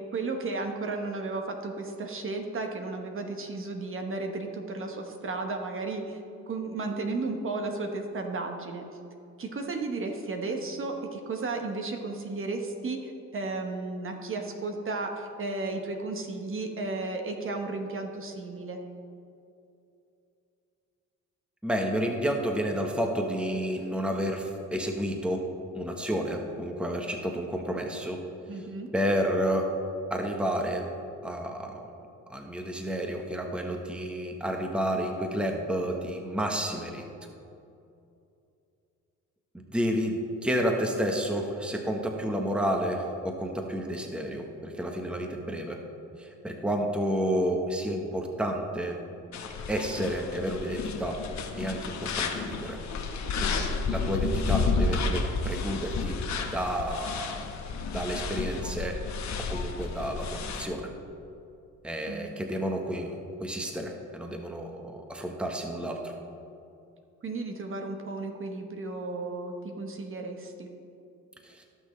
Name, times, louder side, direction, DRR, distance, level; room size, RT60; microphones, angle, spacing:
voice 1, 0.1-6.2 6.5-8.8 9.4-18.8 28.5-28.9 62.1-62.6 67.2-70.7, right 3 dB, 45° right, 3 dB, 1.2 m, -34 dB
voice 2, 21.6-28.2 28.9-29.8 30.1-30.9 31.2-31.8 32.3-37.0 39.5-45.8 46.2-49.0 49.7-51.2 51.6-52.8 53.4-56.2 56.5-59.0 59.4-60.9 61.8-66.1 71.5-71.6, equal, 5° right, 2 dB, 1.1 m, -30 dB
sound 1, 49.3-60.7, left 4 dB, 65° left, 1.1 m, -31 dB
17.5 x 6.3 x 3.2 m, 2.6 s
cardioid pair, 90°, 30 cm